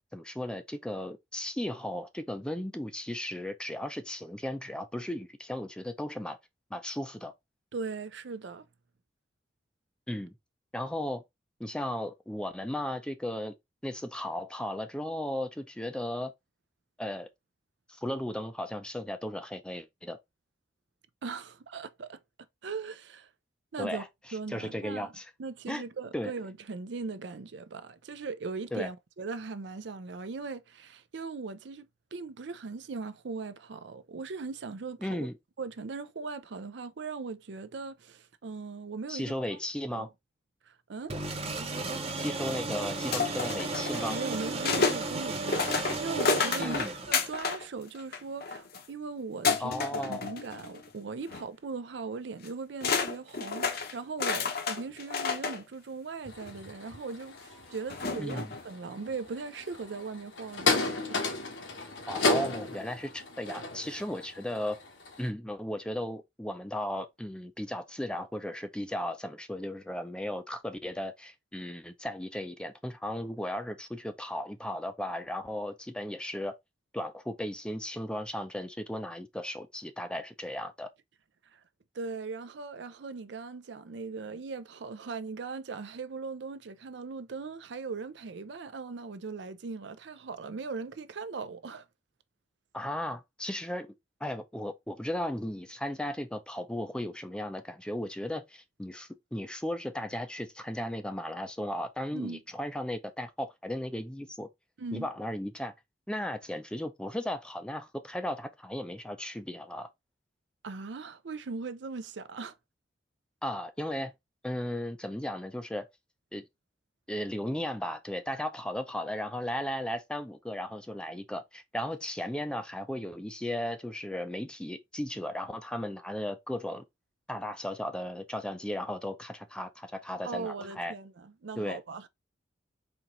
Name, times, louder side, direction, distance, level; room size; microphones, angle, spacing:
voice 1, 0.1-6.4 6.7-7.3 10.1-10.4 10.7-11.2 11.6-13.5 13.8-16.3 17.0-17.3 17.9-20.2 23.8-25.3 25.7-25.8 26.1-26.3 28.7-28.9 35.0-35.4 39.1-40.1 42.2-44.2 46.6-46.9 49.6-50.3 58.2-58.5 62.1-64.8 65.2-76.5 76.9-80.9 92.7-93.9 94.2-104.5 104.9-105.7 106.1-109.9 113.4-114.1 114.4-115.9 116.3-116.4 117.1-126.8 127.3-130.9 131.6-131.8, left 1 dB, 5° left, 0.5 m, -36 dB
voice 2, 7.7-8.6 21.2-22.2 22.6-23.3 23.7-24.0 24.3-25.1 25.4-35.3 35.6-39.4 39.9-40.1 40.7-41.1 44.1-61.2 63.9-64.0 81.5-81.6 81.9-91.9 102.1-102.4 104.8-105.1 110.6-112.5 130.2-132.1, right 4 dB, 70° right, 0.5 m, -39 dB
sound 1, 41.1-47.6, right 3 dB, 35° right, 0.8 m, -34 dB
sound 2, 43.1-45.0 45.4-47.6 47.9-48.8 49.4-50.9 51.2-51.4 52.4-52.5 52.8-55.6 56.4-56.5 57.9-58.6, left 5 dB, 55° left, 0.8 m, -30 dB
sound 3, 56.2-65.3, left 3 dB, 85° left, 1.4 m, -34 dB
4.3 x 2.9 x 3.8 m
head